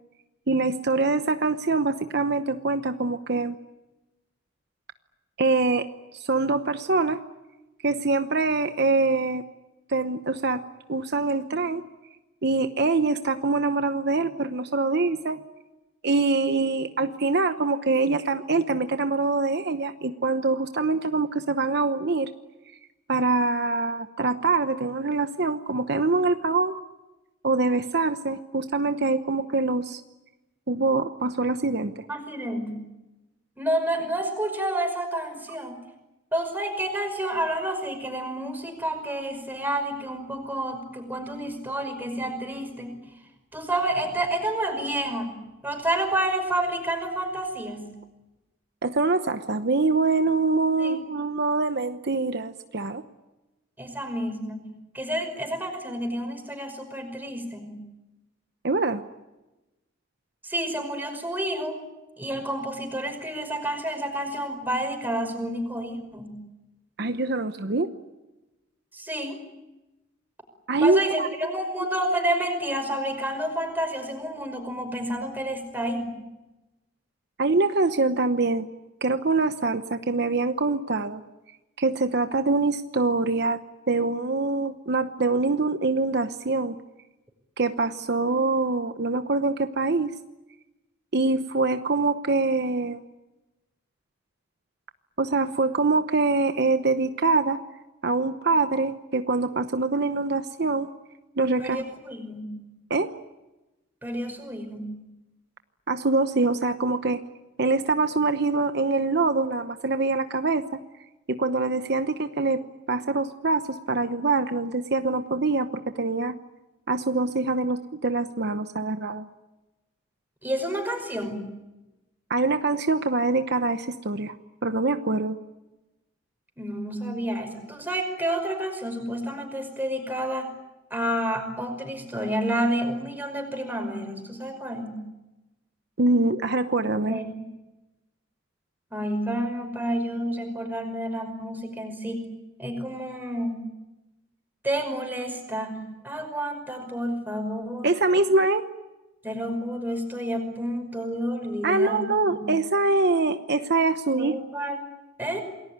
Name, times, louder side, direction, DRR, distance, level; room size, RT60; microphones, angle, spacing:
voice 1, 0.5-3.6 5.4-7.2 7.8-9.4 9.9-10.6 10.9-11.8 12.4-15.4 16.0-22.3 23.1-26.7 27.4-30.0 30.7-32.1 48.8-53.0 58.6-59.0 67.0-67.9 70.7-71.5 77.4-78.7 79.0-81.2 81.8-83.6 83.9-86.8 87.6-90.1 91.1-93.0 95.2-97.6 98.0-100.9 101.4-101.9 102.9-103.2 105.9-107.2 107.6-110.8 111.3-116.4 116.9-119.3 122.3-124.4 124.6-125.4 136.0-137.2 147.8-148.7 151.6-154.3, right 3 dB, 60° right, 8 dB, 1.0 m, -24 dB
voice 2, 32.1-32.8 33.6-35.8 36.3-42.9 43.5-45.4 45.6-47.9 50.8-51.0 53.8-54.6 54.9-57.8 60.4-61.8 62.2-66.4 68.9-69.4 70.8-76.1 101.6-102.5 104.0-105.0 120.4-121.5 126.6-130.5 130.9-135.0 137.0-137.5 138.9-142.2 142.6-143.6 144.6-147.9 149.2-152.5 154.2-154.8 155.2-155.4, right 1 dB, 10° right, 6 dB, 5.5 m, -29 dB
28.5 x 20.0 x 9.5 m, 1.0 s
head